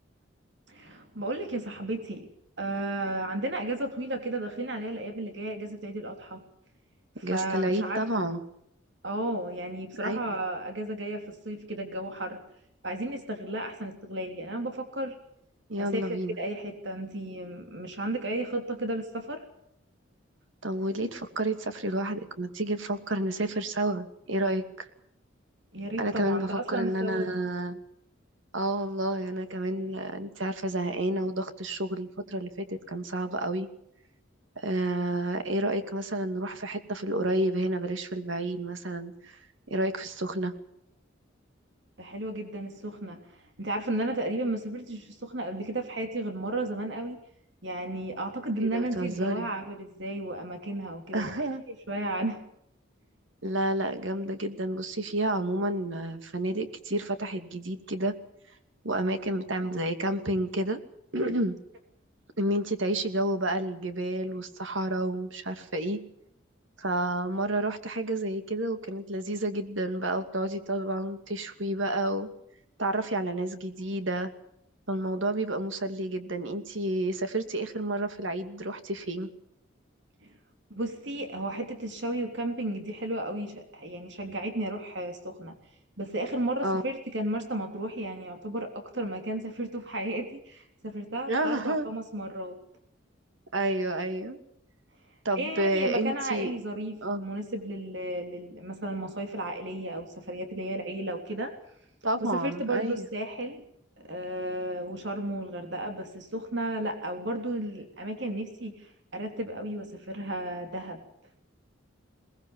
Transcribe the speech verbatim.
بقولك يا صاحبتي، آه عندنا اجازه طويله كده داخلين عليها الايام اللي جايه، اجازه عيد الاضحى. اجازة فمش العيد عارفه. طبعا. اه يعني بصراحه ايوه. اجازه جايه في الصيف كده، الجو حر. فعايزين نستغلها احسن استغلال. يعني انا بفكر يلا اسافر كده بينا. اي حته. انتي مش عندك اي خطه كده للسفر؟ طب وليه تفكري تسافري لوحدك؟ ما تيجي نفكر نسافر سوا، ايه رأيك؟ يا انا ريت كمان طبعا، ده بفكر اصلا ان انا في. اه والله انا كمان انت عارفة زهقانة، وضغط الشغل الفترة اللي فاتت كان صعب قوي. آه ايه رأيك مثلا نروح في حتة في القريب هنا، بلاش في البعيد مثلا. ايه رأيك في السخنة؟ ده حلوه جدا السخنه. انت عارفه ان انا تقريبا ما سافرتش في السخنه قبل كده في حياتي غير مره زمان قوي. يعني اعتقد ايه ان ده انا نسيت جواها بتهزري؟ عامل ازاي واماكنها وكده. ما تحكي لي شويه عنها. لا لا، جامدة جدا. بصي فيها عموما فنادق كتير فتحت جديد كده، وأماكن بتعمل زي كامبينج كده. إن انتي تعيشي جو بقى الجبال والصحراء ومش عارفة ايه. فمرة روحت حاجة زي كده وكانت لذيذة جدا بقى، وتقعدي طبعا تشوي بقى وتعرفي على ناس جديدة. فالموضوع بيبقى مسلي جدا. انتي سافرتي آخر مرة في العيد روحتي فين؟ بصي، هو حتة الشوي والكامبينج دي حلوة قوي، ش... يعني شجعتني اروح السخنة. بس اخر مرة اه. سافرت كان مرسى مطروح، يعني يعتبر اكتر مكان سافرته في حياتي. سافرتها بتاع اربع خمس مرات. ايوه ايوه. طب يعني مكان عائلي انتي ظريف اه مناسب لل... لل... مثلا المصايف العائلية او السفريات اللي هي العيلة وكده. وسافرت طبعا برضو ايوه. الساحل. آه وشرم والغردقة، بس السخنة لا. وبرضو الاماكن نفسي ارتب قوي واسافرها دهب.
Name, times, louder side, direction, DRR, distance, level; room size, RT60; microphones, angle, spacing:
voice 1, 0.7-2.3 2.6-6.4 7.2-8.0 9.0-12.4 12.8-15.2 15.8-19.4 25.7-27.3 42.0-47.2 47.6-51.3 51.7-52.4 80.7-85.5 86.0-92.6 95.3-101.5 102.2-103.6 104.0-111.0, right 1 dB, 60° right, 5 dB, 3.3 m, -33 dB
voice 2, 7.2-8.4 10.0-10.2 15.7-16.4 20.6-24.9 26.0-27.8 28.5-33.7 34.6-39.4 39.7-40.5 48.6-49.5 51.1-51.6 53.4-58.2 58.8-60.8 61.1-61.6 62.4-66.0 66.8-72.3 72.8-74.3 74.9-79.3 86.6-86.8 91.3-91.9 93.5-94.4 95.2-96.5 97.0-97.2 102.0-103.0, right 1 dB, 75° right, 8 dB, 2.5 m, -30 dB
22.0 x 20.0 x 7.3 m, 0.76 s
head